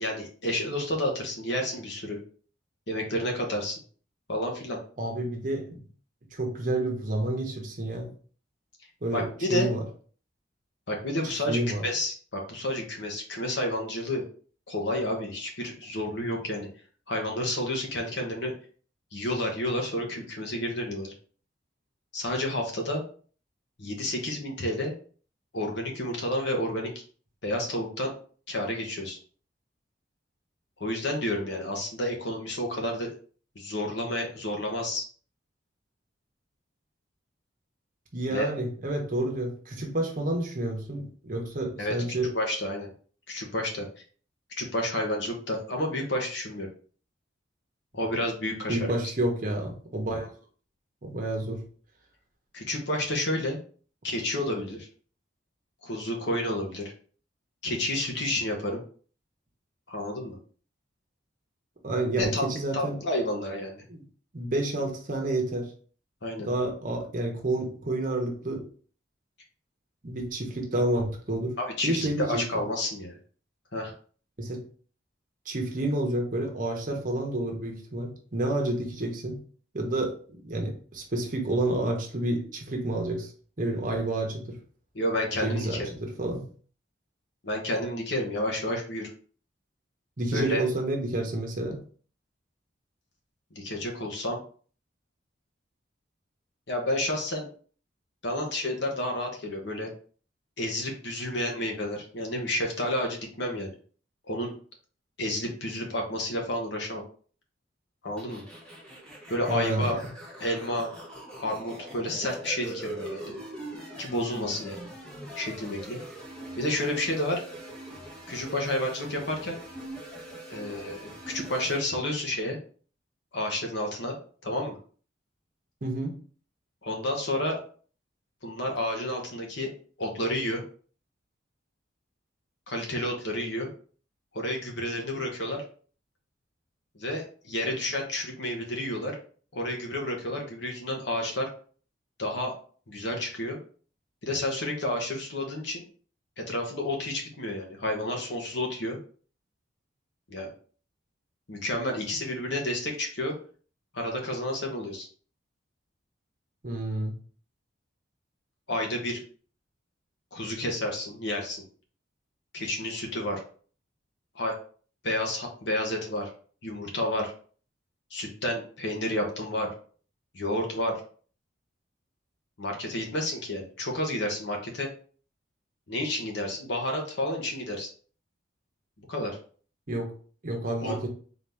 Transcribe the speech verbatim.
Yani eşe dosta dağıtırsın, yersin bir sürü. Yemeklerine katarsın falan filan. Abi bir de çok güzel bir zaman geçirsin ya. Böyle Bak bir de suyun var. bak bir de bu sadece Suyun var. kümes. Bak bu sadece kümes. Kümes hayvancılığı kolay abi. Hiçbir zorluğu yok yani. Hayvanları salıyorsun kendi kendilerine yiyorlar yiyorlar sonra kü kümese geri dönüyorlar. Sadece haftada yedi sekiz bin T L organik yumurtadan ve organik beyaz tavuktan kâra geçiyorsun. O yüzden diyorum yani aslında ekonomisi o kadar da zorlama, zorlamaz. Ve Yani evet doğru diyorsun. Küçükbaş falan düşünüyor musun? Yoksa evet küçük sence başta aynen. Küçük başta. Küçük baş hayvancılık da ama büyük baş düşünmüyorum. O biraz büyük kaçar büyükbaş biraz. yok ya. O baya o baya zor. Küçük başta şöyle keçi olabilir. Kuzu koyun olabilir. Keçiyi sütü için yaparım. Anladın mı? Ay, Ve yani tat, keçi zaten tatlı hayvanlar yani. beş altı tane yeter. Aynen. Daha a- yani koyun, koyun ağırlıklı bir çiftlik daha mantıklı olur. Abi Bir de şey çiftlikte aç diyecektim. kalmazsın yani. Heh. Mesela çiftliğin olacak, böyle ağaçlar falan da olur büyük ihtimal. Ne ağacı dikeceksin? Ya da yani spesifik olan ağaçlı bir çiftlik mi alacaksın? Ne bileyim, ayva ağacıdır, Yo ben kendim ceviz dikerim. ağacıdır falan. Ben kendim dikerim. Yavaş yavaş büyür. Dikecek Böyle olsan ne dikersin mesela? dikecek olsam. Ya ben şahsen bana şeyler daha rahat geliyor. Böyle ezilip büzülmeyen meyveler. Yani ne bileyim şeftali ağacı dikmem yani. Onun ezilip büzülüp akmasıyla falan uğraşamam. Anladın mı? Böyle ayva, Ha, elma, armut böyle sert bir şey dikerim herhalde. Ki bozulmasın yani. Şekli mekli. Bir de şöyle bir şey de var. Küçükbaş hayvancılık yaparken eee küçükbaşları salıyorsun şeye, ağaçların altına, tamam mı? hı hı. Ondan sonra bunlar ağacın altındaki otları yiyor. Kaliteli otları yiyor. Oraya gübrelerini bırakıyorlar ve yere düşen çürük meyveleri yiyorlar. Oraya gübre bırakıyorlar. Gübre yüzünden ağaçlar daha güzel çıkıyor. Bir de sen sürekli ağaçları suladığın için etrafında ot hiç bitmiyor yani. Hayvanlar sonsuz ot yiyor. Yani mükemmel. İkisi birbirine destek çıkıyor. Arada kazanan sen oluyorsun. Hmm. Ayda bir kuzu kesersin, yersin. Keçinin sütü var. Ha- beyaz ha- beyaz et var. Yumurta var. Sütten peynir yaptım var. Yoğurt var. Markete gitmezsin ki yani. Çok az gidersin markete. Ne için gidersin? Baharat falan için gidersin. Bu kadar. Yok yok abi, On, market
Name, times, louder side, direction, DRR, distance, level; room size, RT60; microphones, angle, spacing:
voice 1, 0.0-2.2 2.9-3.8 4.3-4.8 9.1-9.7 10.9-14.2 14.7-16.7 17.1-18.5 19.1-21.1 22.1-23.0 23.8-24.9 25.5-27.0 27.4-28.1 28.5-29.2 30.8-33.1 33.5-35.1 38.3-38.5 41.8-42.0 42.3-42.9 43.3-43.9 44.6-46.7 47.9-48.8 52.5-53.6 54.0-54.9 55.8-56.9 57.6-58.8 59.9-60.4 62.2-62.5 62.7-63.8 66.2-66.5 71.6-73.2 73.7-73.9 84.9-85.9 87.4-89.1 90.3-90.6 93.5-94.4 96.7-97.5 98.2-99.9 100.6-103.7 104.3-104.5 105.2-107.0 108.0-108.4 109.3-110.0 110.4-110.9 111.4-113.3 114.0-114.8 115.3-116.0 116.6-117.4 118.3-119.6 120.5-122.6 123.3-124.2 124.4-124.8 126.8-127.6 128.4-129.7 130.0-130.6 132.7-133.7 134.3-135.6 136.9-139.2 139.5-141.5 142.2-142.5 142.9-143.6 144.2-145.8 146.4-149.0 150.3-150.5 151.5-153.3 153.9-155.1 158.7-159.2 160.3-161.6 162.5-163.4 164.3-164.5 165.0-166.3 166.6-167.3 168.1-169.7 170.3-171.0 172.6-174.9 175.9-177.9 179.1-179.4 180.8-181.0, left 1 dB, 65° left, 1 dB, 1.1 m, -30 dB
voice 2, 5.0-5.8 6.3-8.1 9.0-9.8 11.5-11.8 38.1-42.3 48.7-50.3 51.0-51.6 61.8-63.0 63.9-64.0 64.3-65.7 66.4-68.7 70.0-71.5 71.8-72.4 74.4-74.6 75.5-79.4 79.7-83.3 83.6-84.6 85.4-86.5 90.2-91.8 109.5-110.0 125.8-126.2 156.6-157.1 179.9-180.1 180.4-181.1, right 1 dB, 45° right, 1 dB, 0.9 m, -29 dB
sound 1, 108.2-121.8, right 1 dB, 5° left, 1.0 m, -42 dB
4.0 x 2.8 x 3.4 m, 0.43 s
head